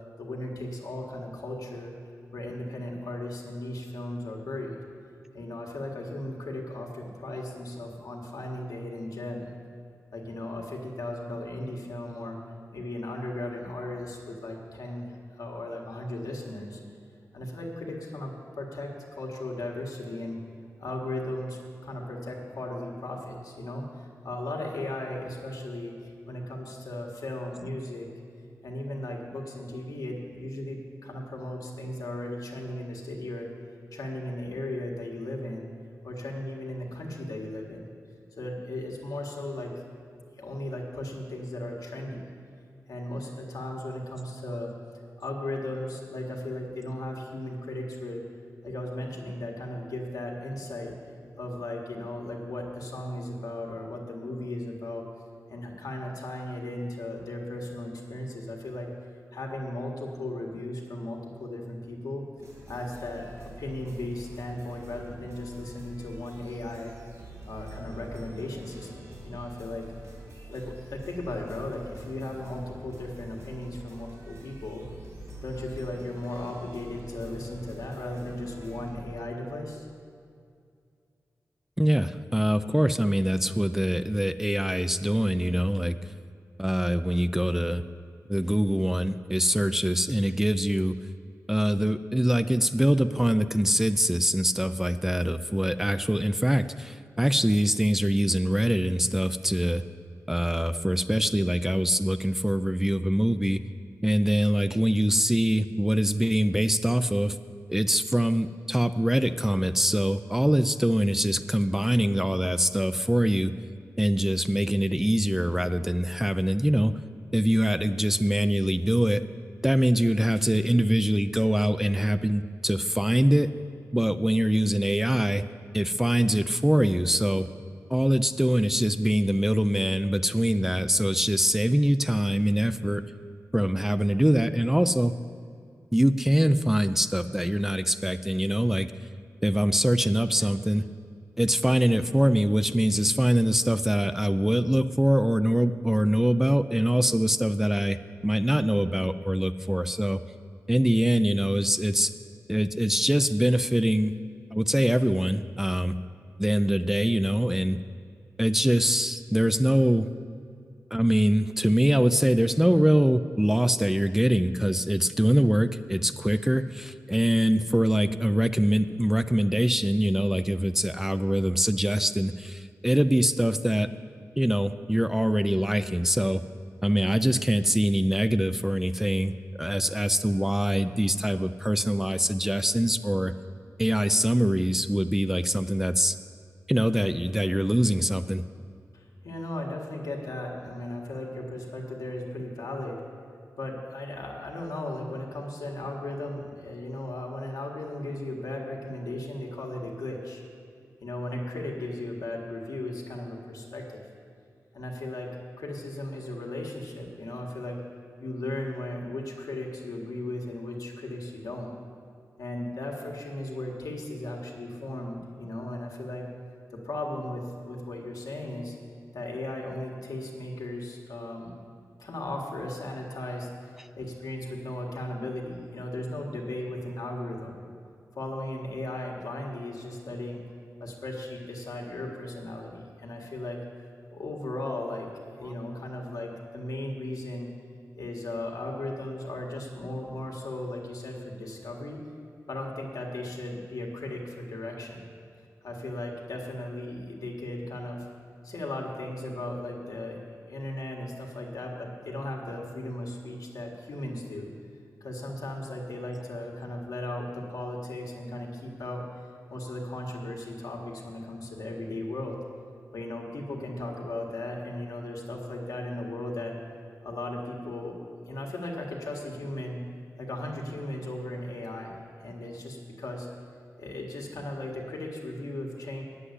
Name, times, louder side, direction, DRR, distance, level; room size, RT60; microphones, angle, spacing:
voice 1, 0.2-1.9 2.3-4.8 5.3-9.5 10.1-12.4 12.7-16.8 17.3-20.4 20.8-28.1 28.6-33.5 33.9-35.7 36.0-37.8 38.3-39.7 40.4-42.3 42.9-44.7 45.2-48.2 48.6-50.9 51.4-55.1 55.5-58.9 59.3-62.2 62.7-66.9 67.4-69.9 70.5-74.8 75.4-79.9 188.9-193.0 193.6-200.4 201.0-204.0 204.7-205.3 205.6-207.8 208.2-211.7 212.4-216.3 216.7-218.8 219.1-221.5 222.0-227.6 228.1-230.4 230.8-233.6 234.1-235.1 235.4-237.5 238.0-242.0 242.5-245.1 245.6-248.1 248.4-250.2 250.5-254.5 255.0-259.1 259.5-262.4 262.9-266.5 267.0-267.9 268.2-269.8 270.2-273.3 273.8-276.0, left 1 dB, 85° left, -1 dB, 1.7 m, -36 dB
sound 1, 62.4-79.1, right 1 dB, 60° right, 3.5 m, -45 dB
voice 2, 81.8-86.0 86.6-87.8 88.3-91.0 91.5-99.8 100.3-103.6 104.0-107.4 107.7-113.5 114.0-117.0 117.3-119.3 119.6-123.5 123.9-125.4 125.7-127.5 127.9-133.0 133.5-135.1 135.9-138.9 139.4-140.8 141.4-148.0 148.2-150.2 150.7-152.1 152.5-154.1 154.5-156.0 156.4-157.8 158.4-160.1 160.9-173.9 174.4-176.4 176.8-179.3 179.6-183.3 183.8-186.2 186.7-188.4, equal, 5° right, 11 dB, 0.4 m, -24 dB
9.6 x 7.9 x 8.2 m, 2.3 s
cardioid pair, 65°, 6 cm